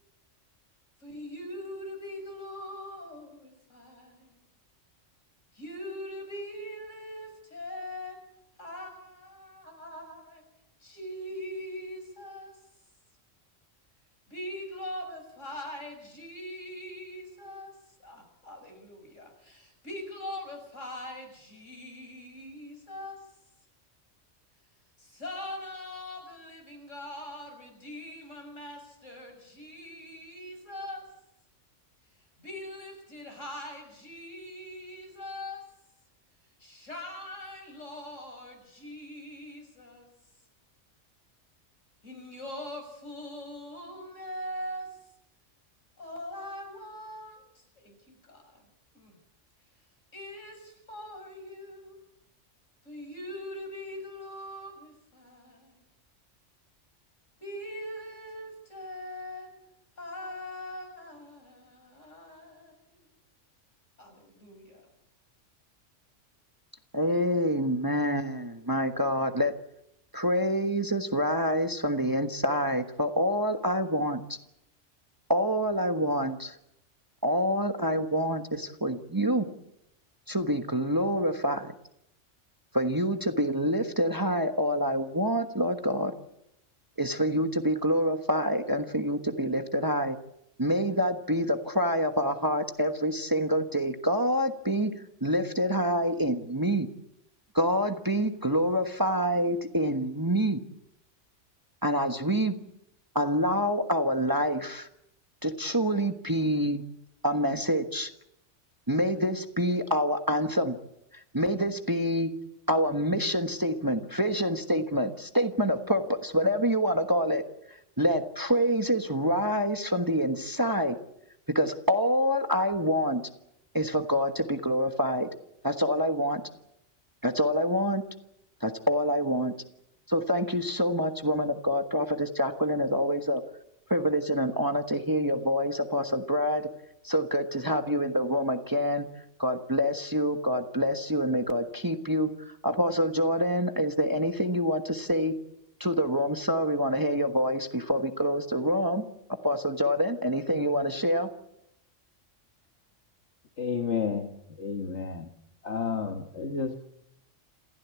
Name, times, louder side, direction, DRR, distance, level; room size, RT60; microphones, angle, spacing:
voice 1, 1.0-4.4 5.5-8.2 8.6-10.4 10.8-12.6 14.3-23.3 25.0-31.1 32.4-35.7 36.6-40.1 42.0-45.0 46.0-48.6 48.9-49.2 50.1-52.0 52.9-55.8 57.4-59.5 60.0-63.1 64.0-64.9, left 1 dB, 80° left, 4 dB, 7.1 m, -42 dB
voice 2, 66.9-69.5 70.1-74.4 75.3-76.6 77.2-79.5 80.3-81.7 82.7-86.1 87.0-90.2 90.6-94.9 95.2-96.9 97.5-100.6 101.8-102.5 103.1-104.9 105.4-106.8 107.2-108.1 108.9-110.8 111.1-112.3 112.7-117.4 117.7-121.0 121.5-123.2 123.7-125.3 125.6-126.4 127.2-128.0 128.6-129.5 130.1-133.4 133.9-136.7 137.0-139.0 139.4-145.3 145.8-149.0 149.4-151.3, equal, 15° right, 6 dB, 1.3 m, -26 dB
voice 3, 153.6-155.3 155.6-156.8, left 6 dB, 65° left, 5 dB, 1.8 m, -31 dB
28.0 x 15.5 x 8.4 m, 0.81 s
omnidirectional pair, 1.3 m